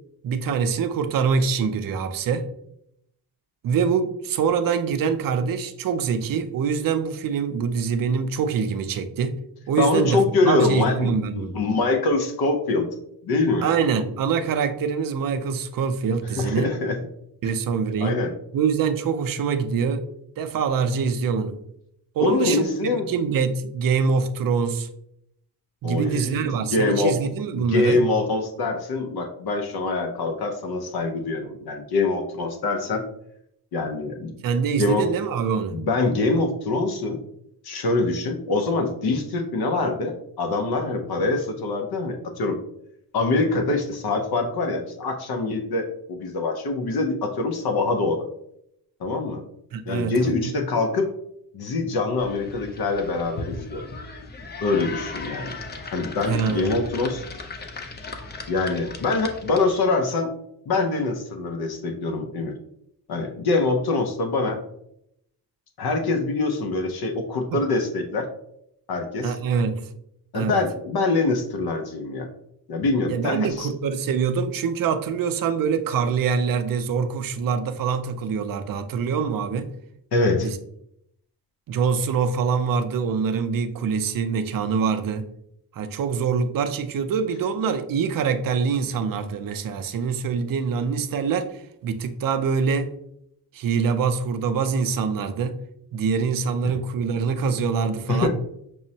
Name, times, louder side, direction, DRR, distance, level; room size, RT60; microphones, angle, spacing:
voice 1, 0.2-2.5 3.6-9.3 9.7-11.5 13.6-16.7 17.4-18.2 18.5-20.0 20.4-21.5 22.2-24.9 25.8-28.0 34.4-35.8 49.7-50.5 56.3-56.6 67.5-67.6 69.2-69.9 70.3-70.6 73.1-79.7 80.4-80.6 81.7-85.3 85.7-92.9 93.5-95.6 95.9-98.3, right 6 dB, 60° right, 10 dB, 0.5 m, -24 dB
voice 2, 9.8-12.9 13.2-13.7 16.4-17.0 18.0-18.3 22.2-23.1 25.8-27.1 27.5-33.0 33.7-34.3 34.8-35.0 35.7-37.2 37.6-42.6 43.1-48.2 49.0-49.4 49.9-51.1 51.5-53.8 54.6-55.6 55.9-57.2 58.5-60.3 60.7-62.5 63.1-64.6 65.8-68.2 68.9-69.3 70.3-72.3 72.7-73.7 80.1-80.5 96.6-96.7 98.1-98.3, left 3 dB, 70° left, 3 dB, 0.6 m, -24 dB
sound 1, 52.2-59.9, left 3 dB, 25° left, 0.5 m, -37 dB
6.0 x 2.0 x 2.7 m, 0.76 s
cardioid pair, 110°, 39 cm